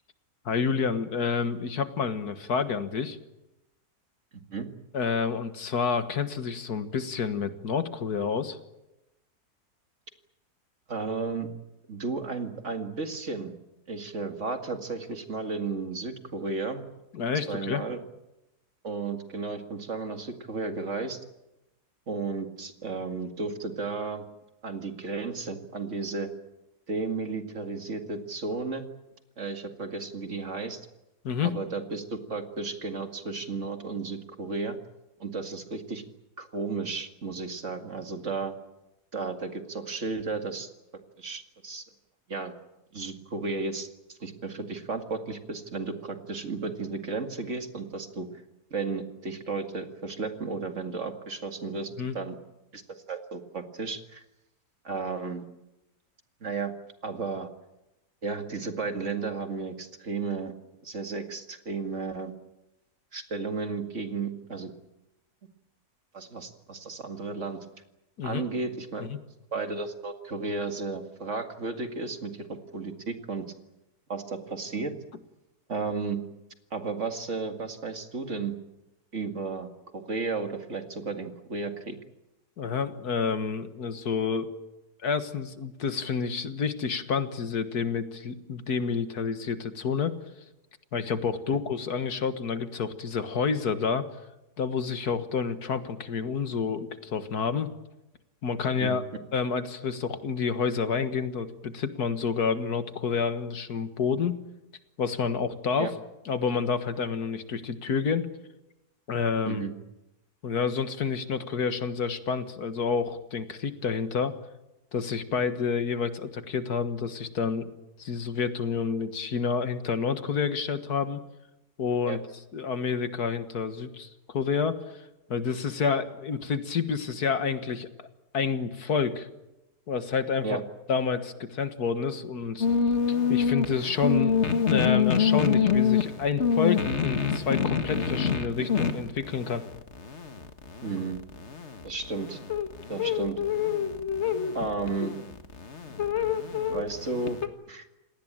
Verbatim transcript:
Hi Julian, ähm, ich habe mal eine Frage an dich. Mhm. Ähm, und zwar kennst du dich so ein bisschen mit Nordkorea aus? Ähm, du ein, ein bisschen. Ich äh, war tatsächlich mal in Südkorea, Ja, echt, okay. zweimal. Und genau, ich bin zweimal nach Südkorea gereist und ähm, durfte da an die Grenze, an diese demilitarisierte Zone. Äh, ich habe vergessen, wie die heißt, aber Mhm. da bist du praktisch genau zwischen Nord- und Südkorea. Und das ist richtig komisch, muss ich sagen. Also da, da, da gibt es auch Schilder, dass praktisch, dass, ja, Südkorea jetzt nicht mehr für dich verantwortlich bist, wenn du praktisch über diese Grenze gehst und dass du, wenn dich Leute verschleppen oder wenn du abgeschossen wirst, Mhm. dann ist das halt so praktisch. Ähm, naja, aber ja, diese beiden Länder haben ja extreme, sehr, sehr extreme Stellungen gegen, also was, was, was das andere Land Mhm. angeht. Ich meine, wir Mhm. wissen beide, dass Nordkorea sehr fragwürdig ist mit ihrer Politik und was da passiert. Ähm, aber was, äh, was weißt du denn über Korea oder vielleicht sogar den Koreakrieg? Aha. Ähm, also erstens, das finde ich richtig spannend, diese demil demilitarisierte Zone. Weil ich habe auch Mhm. Dokus angeschaut und da gibt es auch diese Häuser da, da wo sich auch Donald Trump und Kim Jong-un so getroffen haben. Und man kann ja Mhm. ähm, als Tourist auch in die Häuser reingehen, dort betritt man sogar nordkoreanischen Boden, was man auch Ja. darf, aber man darf halt einfach nur nicht durch die Tür gehen. Ähm, Mhm. und ja, sonst finde ich Nordkorea schon sehr spannend, also auch den Krieg dahinter, dass sich beide jeweils attackiert haben, dass sich dann die Sowjetunion mit China hinter Nordkorea gestellt haben Ja. und Amerika hinter Südkorea. Weil das ist ja, im Prinzip ist es ja eigentlich ein Volk, was halt einfach Ja. damals getrennt worden ist. Und ich finde es schon ähm, erstaunlich, wie sich ein Volk in zwei komplett verschiedene Richtungen entwickeln kann. Mhm. Das stimmt. Das stimmt. Ähm, weißt du,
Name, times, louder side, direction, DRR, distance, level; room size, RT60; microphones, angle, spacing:
voice 1, 0.5-3.2 4.9-8.6 17.1-17.8 31.2-31.6 52.0-52.2 68.2-68.4 69.0-69.2 82.6-84.5 85.0-90.1 90.9-94.1 94.6-97.7 98.4-99.0 99.3-104.4 105.0-105.9 106.3-108.3 109.1-109.6 110.4-114.3 114.9-117.7 118.0-121.2 121.8-122.2 122.5-124.8 125.3-127.9 128.3-129.3 129.9-130.6 130.9-132.7 133.3-134.4 134.7-139.6, left 6 dB, 80° left, 10 dB, 2.1 m, -29 dB
voice 2, 10.9-11.5 11.9-13.6 13.9-16.8 17.5-18.0 18.8-21.2 22.1-24.3 24.6-26.3 26.9-28.9 29.4-30.9 31.4-34.8 35.2-36.0 36.4-38.5 39.1-40.7 41.2-41.8 42.3-42.5 42.9-48.3 48.7-52.4 52.7-52.8 53.1-54.2 54.8-55.4 56.4-56.7 57.0-57.5 58.2-60.5 60.8-62.3 63.1-64.7 66.1-67.6 68.2-69.1 69.5-73.4 74.1-74.9 75.7-76.2 76.7-78.6 79.1-79.7 79.9-82.0 98.8-99.0 105.8-105.9 109.5-109.7 122.1-122.2 125.8-126.0 130.4-130.6 140.8-141.2 141.8-142.4 142.9-143.4 144.5-145.2 146.7-147.4 147.7-147.9, right 4 dB, 50° right, 6 dB, 2.3 m, -33 dB
sound 1, 132.6-147.5, left 7 dB, 45° left, 1.8 m, -26 dB
28.0 x 18.5 x 9.0 m, 0.95 s
omnidirectional pair, 1.6 m